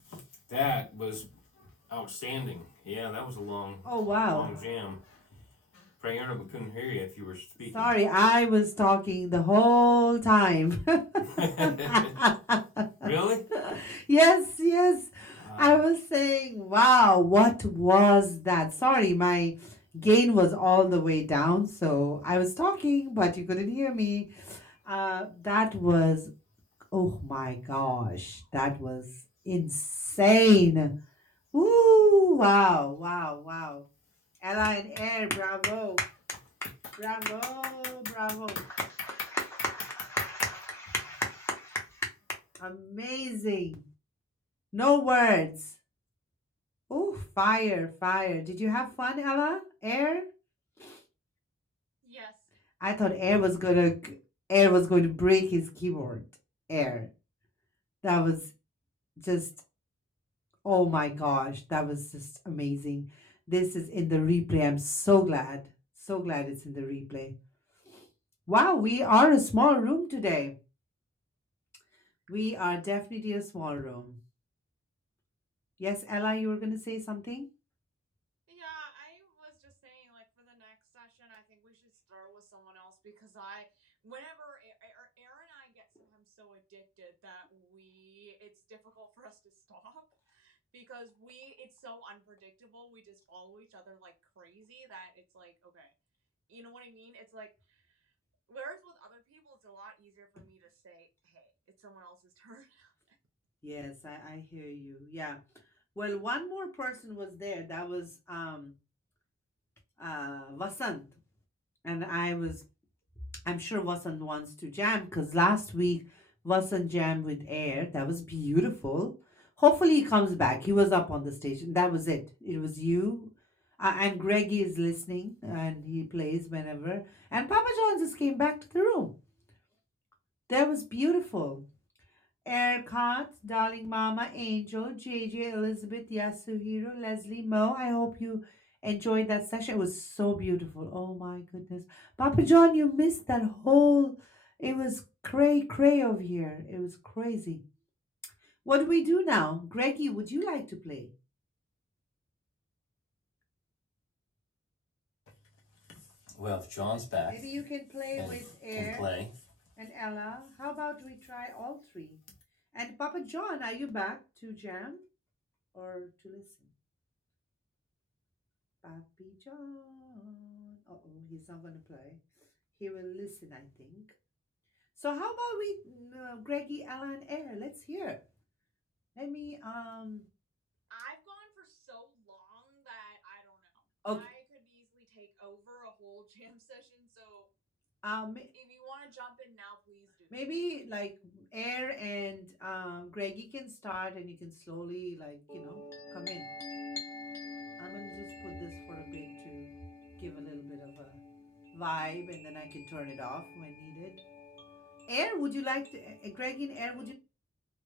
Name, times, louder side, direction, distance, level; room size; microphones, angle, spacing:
voice 1, 0.1-1.3 1.6-3.9 4.3-5.4 5.7-7.9 11.4-12.1 13.0-13.4 15.4-15.7 37.8-38.1 155.9-156.1 156.3-157.5 158.1-159.3, left 4 dB, 70° left, 0.5 m, -35 dB
voice 2, 3.8-4.9 7.7-11.2 11.6-13.1 13.5-26.3 26.9-29.1 29.4-30.9 31.5-33.8 34.4-36.1 36.6-38.6 39.0-42.1 42.6-43.8 44.7-45.7 46.9-50.3 50.8-51.0 52.8-54.2 54.5-56.3 56.7-57.1 58.0-58.5 59.2-59.5 60.6-65.7 66.0-67.3 67.9-68.1 68.5-70.6 72.3-74.2 75.8-77.5 100.4-100.5 103.6-105.4 106.0-108.7 110.0-111.1 111.8-112.6 113.4-123.3 123.8-129.1 130.5-131.6 132.5-138.5 138.8-147.6 148.7-151.1 157.3-159.1 159.8-162.2 162.7-165.0 165.7-166.4 168.8-172.2 172.8-174.0 175.0-178.2 179.2-180.2 184.0-184.2 188.0-188.5 190.3-207.1, left 1 dB, 15° left, 0.6 m, -28 dB
voice 3, 52.0-52.3 78.5-85.8 86.1-89.4 89.7-90.0 90.3-95.9 96.5-97.5 98.5-101.5 101.8-102.9 180.9-183.6 184.0-187.4 188.5-190.3, right 4 dB, 75° right, 0.4 m, -52 dB
2.0 x 2.0 x 3.1 m
head